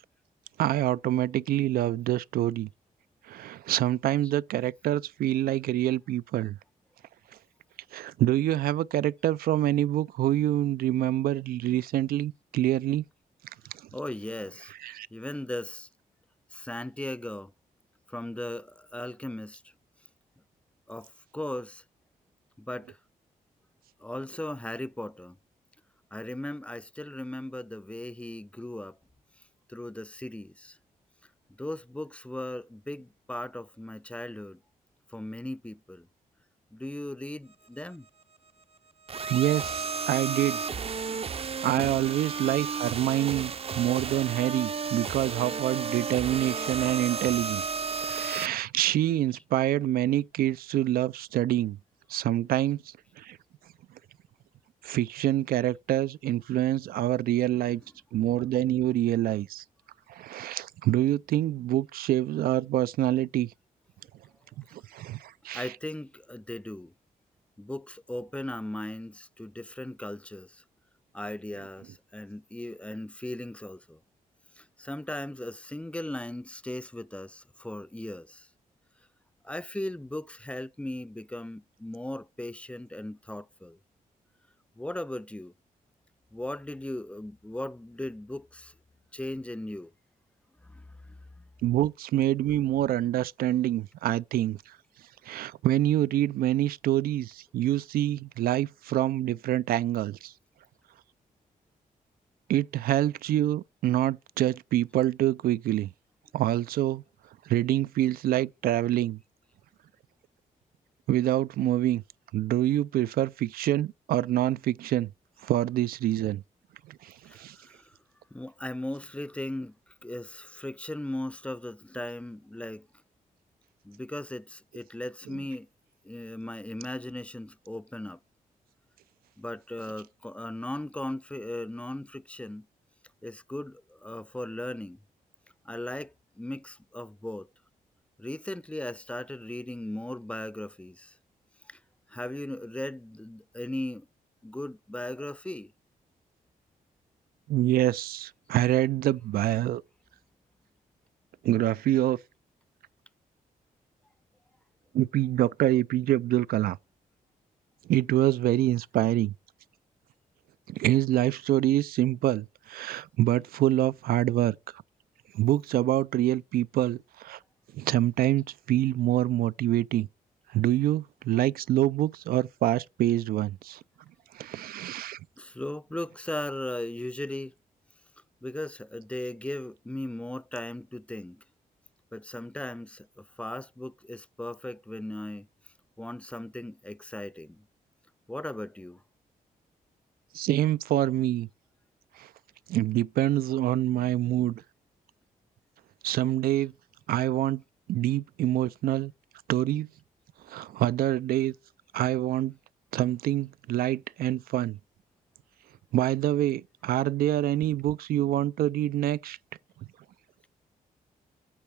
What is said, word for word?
I automatically love the story. Sometimes the characters feel like real people. Do you have a character from any book who you remember recently, clearly? Oh, yes, even this Santiago from The Alchemist, of course, but also Harry Potter. I remember I still remember the way he grew up through the series. Those books were big part of my childhood for many people. Do you read them? Yes, I did. I always like Hermione more than Harry because of her determination and intelligence. She inspired many kids to love studying. Sometimes fiction characters influence our real lives more than you realize. Do you think books shape our personality? I think they do. Books open our minds to different cultures, ideas, and e- and feelings also. Sometimes a single line stays with us for years. I feel books help me become more patient and thoughtful. What about you? What did you what did books change in you? Books made me more understanding, I think. When you read many stories, you see life from different angles. It helps you not judge people too quickly. Also, reading feels like traveling without moving. Do you prefer fiction or non fiction for this reason? Mo- I mostly think is friction most of the time, like because it's it lets me uh, my imaginations open up. But uh, co- uh, non uh, non friction is good uh, for learning. I like mix of both. Recently, I started reading more biographies. Have you read any good biography? Yes, I read the biography of A P doctor A P J Abdul Kalam. It was very inspiring. His life story is simple but full of hard work. Books about real people sometimes feel more motivating. Do you like slow books or fast paced ones? Slow books are uh, usually because they give me more time to think. But sometimes a fast book is perfect when I want something exciting. What about you? Same for me. It depends on my mood. Some days I want deep emotional stories, other days I want something light and fun. By the way, are there any books you want to read next?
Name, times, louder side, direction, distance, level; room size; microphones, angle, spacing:
voice 1, 0.6-2.7 3.3-6.6 7.9-13.0 14.8-15.1 39.3-40.6 41.6-47.7 47.9-51.8 52.1-53.4 54.8-57.8 58.1-59.6 60.1-63.5 64.6-65.7 91.6-94.6 95.3-100.3 102.5-105.9 106.3-107.0 107.5-109.2 111.1-112.0 112.3-115.1 115.4-116.4 116.9-117.6 147.5-149.8 151.4-152.2 154.9-156.8 157.9-159.3 160.7-164.6 165.3-167.4 167.7-170.1 170.5-173.8 174.3-175.2 190.3-191.5 192.2-192.3 192.7-194.6 196.0-196.7 197.1-197.6 197.9-199.1 199.5-199.9 200.5-201.5 201.9-202.5 202.9-204.8 205.9-209.4, right 13 dB, 90° right, 0.4 m, -26 dB
voice 2, 13.9-15.9 16.5-17.5 18.1-19.6 20.9-21.8 22.6-23.0 24.0-25.4 26.1-29.0 29.7-30.8 31.6-34.6 35.1-36.1 36.7-38.1 41.1-41.2 41.7-42.2 57.3-57.8 65.5-66.9 67.6-70.6 71.1-74.0 74.6-78.5 79.4-83.8 84.8-85.5 86.3-88.7 89.1-89.9 90.6-91.4 117.2-118.0 118.3-119.8 120.0-122.9 123.8-125.7 126.0-128.2 129.4-132.7 133.2-135.0 135.6-137.5 138.2-141.1 141.6-141.8 142.1-144.1 144.4-145.7 175.4-177.5 178.4-181.4 182.1-185.5 186.0-187.6 188.3-189.0, left 1 dB, 10° left, 0.4 m, -38 dB
sound 1, 39.1-48.5, right 5 dB, 40° right, 0.6 m, -33 dB
8.7 x 4.6 x 6.0 m
cardioid pair, 90°, 15 cm